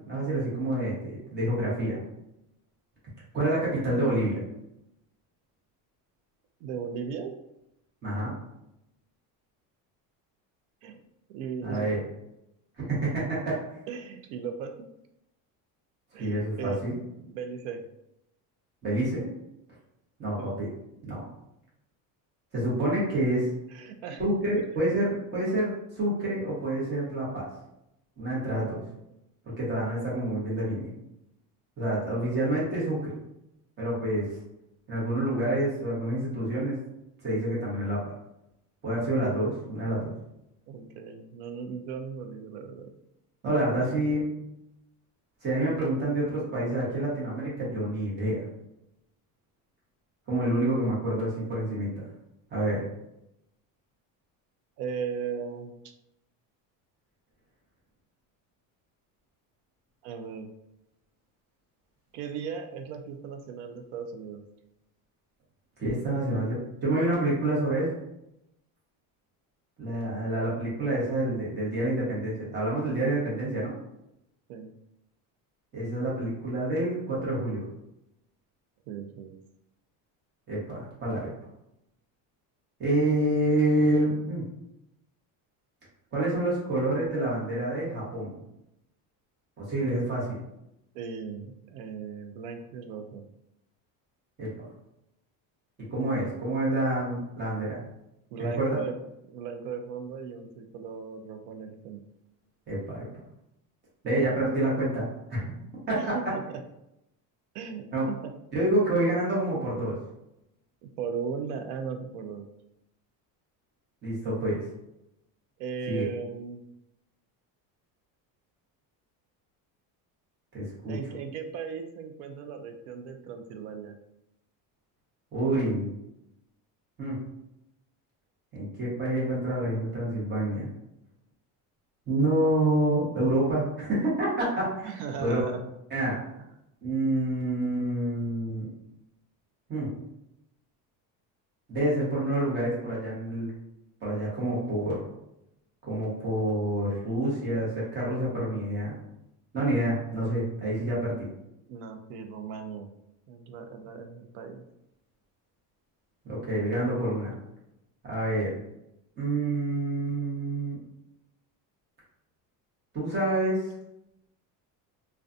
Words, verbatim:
fácil así como de, de, de geografía. ¿Cuál es la capital de Bolivia? ¿De Bolivia? Ajá. Y, A ver. y lo fácil. Sí, eso es Eh, fácil. Belice. Belice. No, papi, no. Se supone que es Sucre, puede ser, puede ser Sucre o puede ser La Paz. Una entre las dos. Porque todavía no está como muy bien definido. O sea, oficialmente Sucre. Pero pues en algunos lugares o algunas instituciones se dice que también es La Paz. Puede haber sido las dos, una de las dos. Ok, no, no, yo no sabía, la verdad. No, la verdad sí, si a mí me preguntan de otros países aquí en Latinoamérica, yo ni idea. Como el único que me acuerdo así por encimita. A ver, Eh, a ver, ¿qué día es la fiesta nacional de Estados Unidos? fiesta nacional de... Yo me vi una película sobre eso. La, la, la película esa del, de- del Día de la Independencia. Hablamos del Día de la Independencia, ¿no? Sí, Esa es la película del cuatro de julio. sí, sí. Epa, para la repa. Eh, mm, ¿Cuáles son los colores de la bandera de Japón? Posible, es fácil. Sí, eh, blanco y rojo. Epa. ¿Y cómo es? ¿Cómo es la, la bandera? ¿Te Blanco acuerdas? de, blanco de fondo y un círculo rojo en el centro. Epa, epa. Eh, ya perdí la cuenta. No, yo digo que voy ganando como por dos. Por una, ah, no, por dos. Listo, pues. Sigue. Eh, Te ¿en, escucho. en qué país se encuentra la región de Transilvania? Uy. mm, ¿En qué país encuentra la región de Transilvania? No, Europa. Europa. Ah, mm, mm, Debe ser por unos lugares por allá, en el- por allá como por, como por Rusia, cerca de Rusia, pero ni idea. No, ni idea, no sé, ahí sí ya perdí. No, sí, Rumania. Es la, es la- es el país. Ok, mirando por una. A ver. mm, ¿Tú sabes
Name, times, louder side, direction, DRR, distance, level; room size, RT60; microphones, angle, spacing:
voice 1, 0.0-2.0 3.3-4.4 8.0-8.4 11.6-12.0 12.8-13.6 16.2-17.0 18.8-19.3 20.2-20.7 21.0-21.2 22.5-23.5 24.2-27.5 28.2-28.8 29.6-30.9 31.8-33.0 33.8-34.3 34.9-36.8 37.2-38.0 38.8-40.1 43.4-44.3 45.4-48.4 50.3-51.9 52.5-52.8 65.8-67.9 69.8-73.7 75.7-77.6 80.5-81.3 82.8-84.5 86.1-88.3 89.6-90.4 94.4-94.5 95.9-97.8 98.4-98.8 102.7-103.0 104.0-105.4 105.9-106.0 107.9-108.0 108.5-110.0 114.0-114.6 115.9-116.0 120.5-121.0 125.3-125.9 127.0-127.2 128.5-130.7 132.1-135.4 135.9-136.2 136.8-138.7 139.7-139.9 141.7-143.5 144.0-145.0 145.8-148.9 149.5-151.3 156.2-157.4 158.0-158.5 159.2-160.8 162.9-163.7, right 1 dB, 25° right, -6 dB, 0.9 m, -28 dB
voice 2, 6.6-7.3 10.8-11.0 11.3-11.9 13.9-14.7 16.1-17.8 20.4-20.6 23.7-24.2 32.1-32.3 40.7-42.9 43.8-43.9 54.8-55.9 60.0-60.5 62.1-64.4 74.5-74.7 78.9-79.4 90.9-93.2 98.3-98.9 99.2-102.0 105.9-106.4 107.5-108.3 110.8-112.5 115.6-116.6 120.9-124.0 134.8-135.6 151.7-152.9 153.3-154.6, right 6 dB, 75° right, 6 dB, 0.5 m, -37 dB
2.4 x 2.2 x 2.5 m, 0.83 s
cardioid pair, 155°, 43 cm